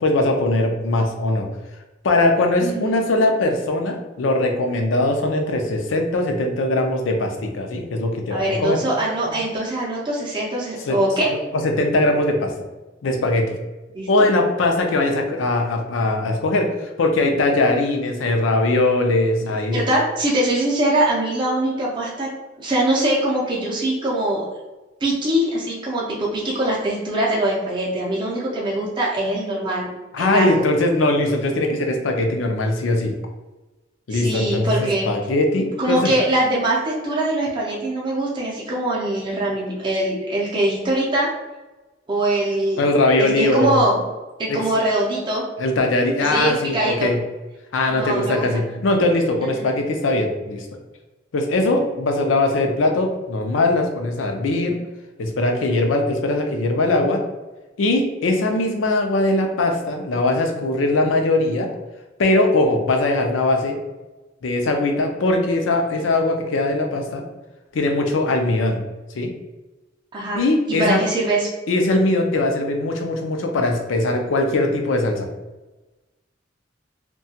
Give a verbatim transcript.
pues vas a poner más o no. Para cuando es una sola persona, los recomendados son entre sesenta o setenta gramos de pastica, ¿sí? Es lo que A tienes ver, que entonces, comer. ano- entonces anoto sesenta o ses- ¿o Se- qué? O setenta gramos de pasta, de espagueti. O de Listo. la pasta que vayas a, a- a- a escoger, porque hay tallarines, hay ravioles, hay de ¿Verdad? todo. Si te soy sincera, a mí la única pasta, o sea, no sé, como que yo soy como picky, así como tipo picky con las texturas de los espaguetis. A mí lo único que me gusta es el normal, el Ay, largo. entonces no, listo, entonces tiene que ser espagueti normal, sí o sí. Listo, Sí, entonces porque espagueti. como Entonces, que las demás texturas de los espaguetis no me gustan, así como el, rami- el, el que dijiste ahorita, o el el, el que ravioli es o como, el como ex- redondito, el tallarín. Ah, así sí, ok. picadito. Ah, no te No, no me gusta casi. gusta. No, entonces listo, con Mm, mm. espagueti está bien, listo. Pues eso va a ser la base del plato, normal, las pones a hervir, espera que hierva, esperas a que hierva el agua y esa misma agua de la pasta la vas a escurrir la mayoría, pero ojo, vas a dejar una base de esa agüita porque esa, esa agua que queda de la pasta tiene mucho almidón, ¿sí? Ajá. Y, ¿Y para qué esa, sirve eso? y ese almidón te va a servir mucho, mucho, mucho para espesar cualquier tipo de salsa.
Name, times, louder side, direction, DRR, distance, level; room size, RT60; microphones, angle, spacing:
voice 1, 0.0-1.5 2.0-8.8 10.9-11.0 11.3-12.7 13.0-13.6 14.1-16.7 17.0-19.8 30.1-33.2 34.1-36.1 42.8-43.8 44.5-44.6 45.6-47.2 47.7-50.7 51.3-54.8 55.2-57.2 57.8-61.7 62.2-63.8 64.4-67.2 67.7-68.8 69.1-69.3 70.4-71.0 71.7-75.3, left 2 dB, 80° left, 3 dB, 0.5 m, -20 dB
voice 2, 2.6-3.0 8.3-11.3 13.9-14.3 19.4-22.3 22.6-24.4 25.0-29.9 30.2-30.7 34.1-35.1 35.8-41.3 42.1-42.8 43.2-44.0 44.4-45.4 46.2-47.1 47.9-48.6 49.5-49.7 70.1-71.5, right 1 dB, 25° right, -5 dB, 0.5 m, -22 dB
2.7 x 2.2 x 2.7 m, 1.1 s
head